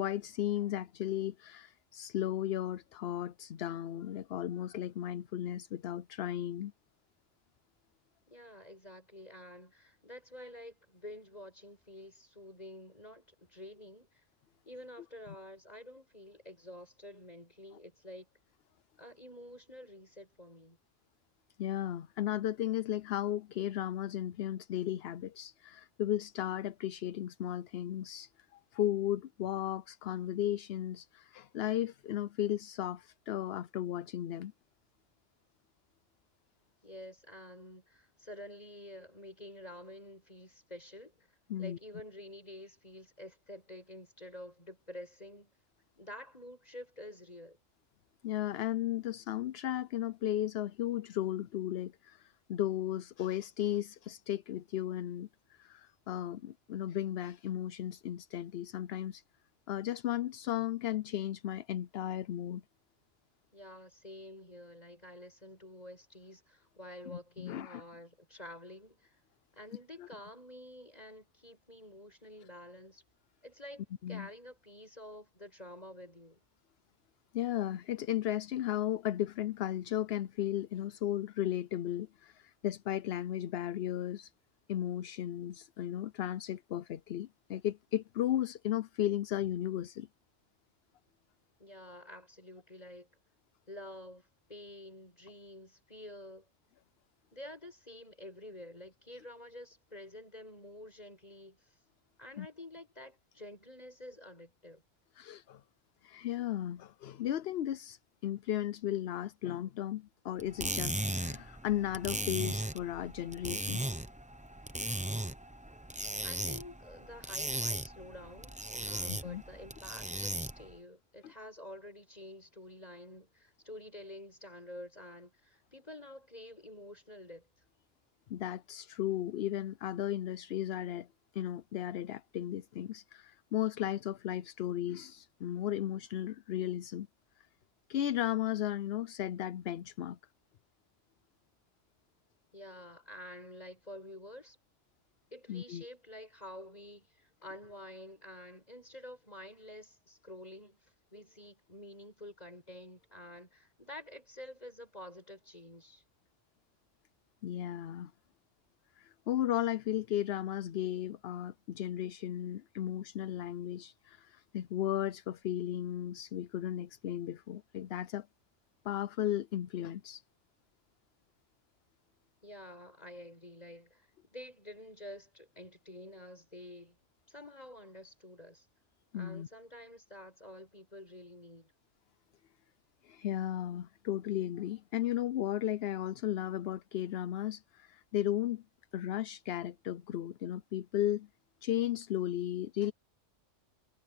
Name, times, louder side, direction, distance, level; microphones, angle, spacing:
voice 1, 0.0-6.7 21.6-34.5 41.5-41.8 48.2-59.2 59.7-62.6 67.1-67.8 70.0-70.1 74.0-74.3 77.3-84.3 84.7-90.1 102.4-102.5 105.1-105.6 106.0-113.8 119.1-119.4 121.2-121.3 128.3-131.1 131.3-137.1 137.4-137.5 137.9-140.2 145.5-145.8 157.4-158.1 159.0-168.3 168.8-170.2 179.1-179.5 183.0-188.6 188.9-191.3 191.6-192.9, left 12 dB, 65° left, 0.8 m, -35 dB
voice 2, 8.3-14.1 14.7-18.3 19.0-20.8 36.8-41.3 41.6-45.5 46.0-47.6 63.5-69.2 69.5-73.0 73.4-76.4 91.6-93.1 93.7-96.4 97.3-101.6 102.2-104.8 116.2-127.4 142.5-144.6 145.3-150.8 151.1-156.0 172.4-177.0 177.3-178.7 179.1-181.7, left 1 dB, 35° left, 8.0 m, -49 dB
sound 1, 110.4-120.7, right 1 dB, 5° right, 0.7 m, -37 dB
omnidirectional pair, 1.2 m